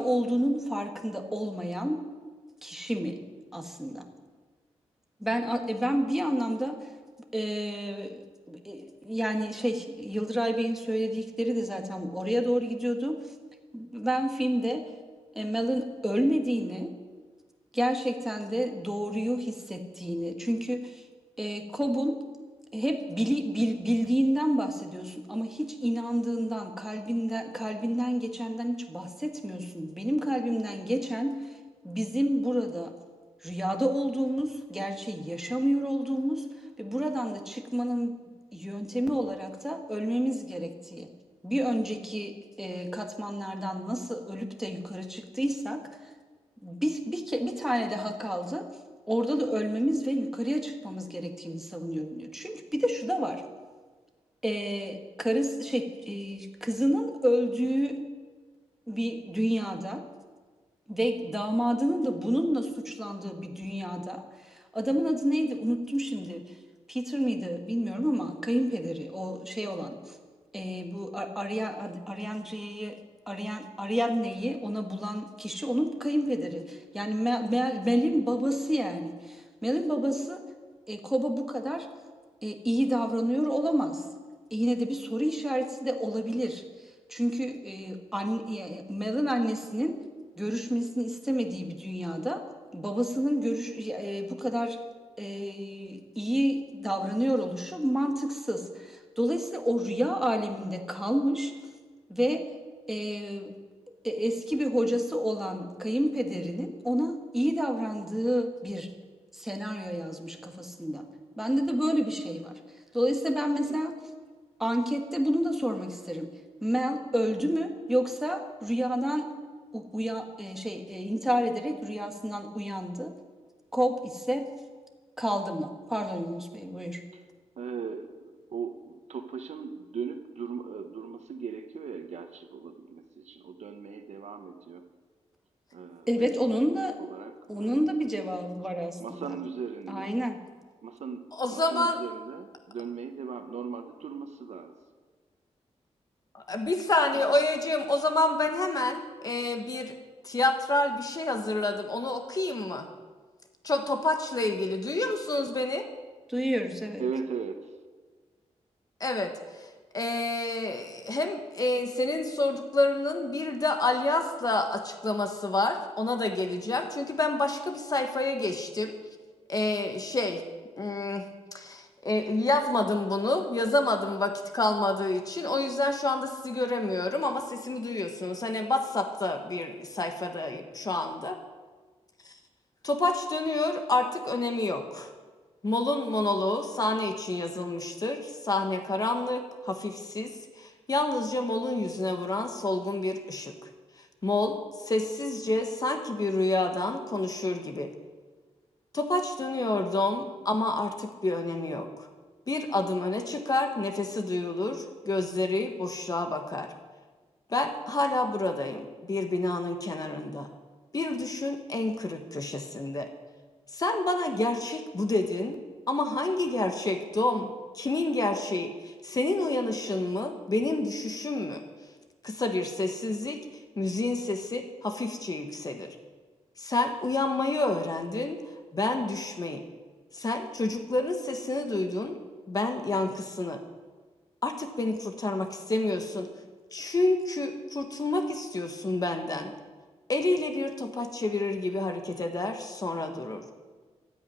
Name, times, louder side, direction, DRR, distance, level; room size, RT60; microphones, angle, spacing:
voice 1, 0.0-2.0 2.6-3.2 3.5-4.1 5.2-6.8 7.3-13.2 13.7-14.8 15.3-16.9 17.7-21.0 21.4-22.2 22.7-31.5 31.8-32.9 33.4-36.4 36.8-38.1 38.5-41.1 41.4-45.8 46.6-48.7 49.1-53.4 54.4-58.0 58.9-60.0 60.9-66.4 66.9-70.1 70.5-73.0 73.3-80.4 80.9-81.9 82.4-84.0 84.5-86.6 87.1-90.0 90.4-92.4 92.7-94.8 95.2-101.5 102.1-102.5 102.9-103.5 103.9-108.9 109.3-111.1 111.4-112.6 112.9-113.9 114.6-116.3 116.6-119.3 119.7-123.1 123.7-124.5 125.2-127.0 136.1-136.9 137.5-139.4 139.9-140.4 156.3-157.0, equal, 5° right, 3 dB, 1.5 m, -29 dB
voice 2, 127.6-128.1 128.5-134.8 135.7-136.3 136.8-137.8 139.0-140.1 140.8-144.7 147.1-147.2 157.0-157.6, right 6 dB, 75° right, 7 dB, 1.3 m, -38 dB
voice 3, 141.3-142.0 146.3-149.9 150.2-152.9 153.6-155.8 159.0-159.3 159.9-168.9 169.5-170.4 170.8-181.4 182.8-185.1 185.6-190.3 190.6-193.5 194.2-194.6 194.9-197.9 198.9-201.9 202.5-206.7 207.5-210.5 210.9-213.1 213.7-215.6 215.9-218.7 219.0-221.6 222.2-223.4 223.8-225.9 226.6-228.4 228.7-229.6 230.1-232.2 232.5-233.6 234.4-236.3 236.7-239.5 240.1-243.4, left 2 dB, 30° left, 6 dB, 1.4 m, -29 dB
13.0 x 8.6 x 9.7 m, 1.4 s
wide cardioid pair, 145°, 12 cm